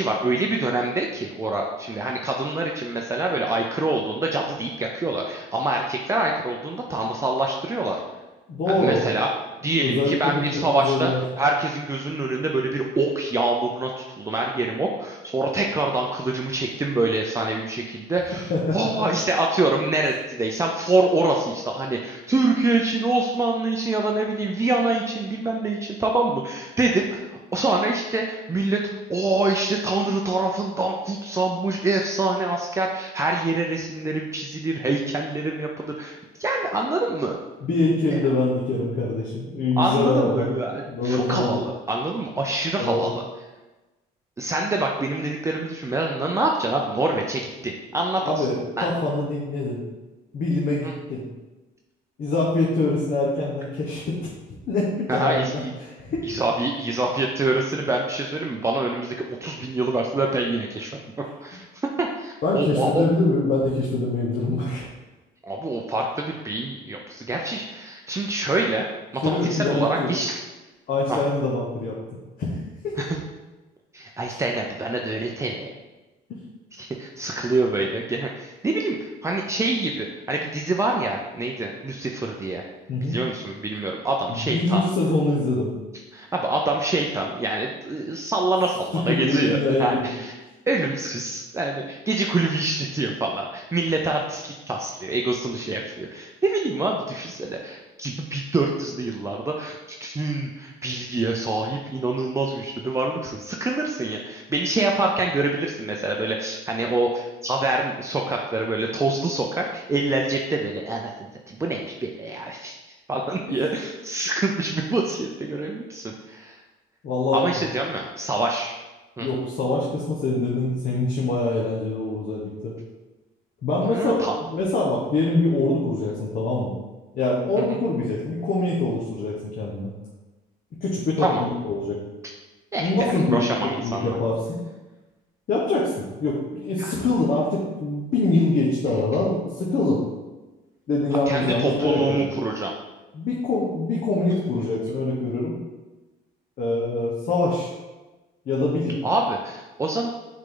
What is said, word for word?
var. Öyle bir dönemde ki ora, şimdi hani kadınlar için mesela böyle aykırı olduğunda cadı deyip yakıyorlar. Ama erkekler aykırı olduğunda tanrısallaştırıyorlar. Doğru. Mesela diyelim ki ben bir savaşta herkesin gözünün önünde böyle bir ok yağmuruna tutuldum, her yerim ok. Sonra tekrardan kılıcımı çektim böyle efsanevi bir şekilde. Oh, işte atıyorum neredeysem for orası işte hani Türkiye için, Osmanlı için ya da ne bileyim Viyana için bilmem ne için, tamam mı dedim. Sonra işte millet o işte Tanrı tarafından kutsanmış efsane asker, her yere resimlerim çizilir, heykellerim yapılır. Yani anladın mı? Bir heykeli de ben dikerim kardeşim. Anladın mı? Çok havalı. Anladın mı? Aşırı havalı. Sen de bak benim dediklerimi düşün. Ben ne yapacaksın abi? Norveç'e gitti. Anlatasın. Abi kafamı dinledin. Bilime gittin. İzafiyet teorisini erkenden keşfettin. Hayır. İzafi, izafiyet teorisini ben bir şey söyleyeyim mi? Bana önümüzdeki otuz bin yılı verseler ben yine keşfetmem. Ben keşfedebilir miyim? Ben de keşfedemeyebilirim. Abi o farklı bir beyin yapısı. Gerçi şimdi şöyle matematiksel olarak iş... Einstein'ı da vampir yaptı. Einstein abi bana da öğretene. Sıkılıyor böyle. Ne bileyim hani şey gibi. Hani bir dizi var ya, neydi? Lucifer diye. Biliyor musun? Bilmiyorum. Adam şeytan. Lucifer onu izledim. Abi adam şeytan. Yani sallana sallana geziyor. Yani ölümsüz. Yani gece kulübü işletiyor falan. Millete artistlik taslıyor. Egosunu şey yapıyor. Ne bileyim abi düşünsene. bin dört yüzlü yıllarda bütün bilgiye sahip inanılmaz güçlü bir varlıksın. Sıkılırsın ya. Beni şey yaparken görebilirsin mesela böyle hani o tavern sokakları böyle tozlu sokak. Eller cepte böyle anasını satayım bu neymiş böyle ya falan diye sıkılmış bir vaziyette görebilirsin. Vallahi ama işte diyorum ya savaş. Hı. Yok savaş kısmı senin dedin, senin için bayağı eğlenceli olur özellikle. Ben mesela, Hı, mesela bak diyelim bir ordu kuracaksın, tamam mı? Yani ordu kurmayacaksın, bir komünite oluşturacaksın kendine. Küçük bir topluluk tamam. olacak. Yani nasıl yaparsın? Yapacaksın. Yok, sıkıldın artık, bin yıl geçti aradan, sıkıldın. Dedin, ha, kendi topluluğumu kuracağım. Bir, kom bir komünite kuracaksın, öyle görüyorum. Ee, savaş ya da bir... Abi, o zaman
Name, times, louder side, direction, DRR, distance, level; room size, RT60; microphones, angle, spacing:
voice 1, 0.0-8.0 8.8-9.3 9.6-27.3 27.5-28.8 29.1-37.4 38.1-38.2 39.8-43.2 44.4-48.5 48.8-48.9 50.8-50.9 55.1-55.7 56.2-59.1 59.4-60.9 61.4-61.7 62.0-63.0 65.4-68.9 69.1-70.4 71.1-71.2 73.0-73.2 73.9-75.7 76.7-82.6 83.0-84.8 86.1-90.3 90.7-111.1 111.5-112.7 113.1-116.6 117.3-118.7 119.2-119.3 123.8-124.3 127.6-127.8 131.2-131.4 132.7-134.2 136.8-136.9 141.3-142.7 149.0-150.1, right 2 dB, 15° right, 0 dB, 0.6 m, -25 dB
voice 2, 8.5-9.0 9.8-11.2 18.5-19.0 37.6-40.5 40.9-41.6 42.8-43.1 48.2-49.8 50.3-51.2 52.2-54.2 54.7-56.3 62.4-64.9 69.2-70.1 70.9-71.9 72.4-72.6 72.8-72.9 74.3-74.4 82.9-83.2 84.3-85.7 88.9-90.1 113.5-113.6 117.0-117.4 119.2-122.7 123.6-124.2 124.5-126.7 127.1-129.9 130.8-132.0 132.8-134.4 135.5-135.9 136.2-140.0 140.9-142.3 143.1-145.6 146.6-147.7 148.5-149.0, left 2 dB, 55° left, -4 dB, 1.2 m, -24 dB
6.4 x 3.8 x 3.8 m, 1.1 s
cardioid pair, 110°, 17 cm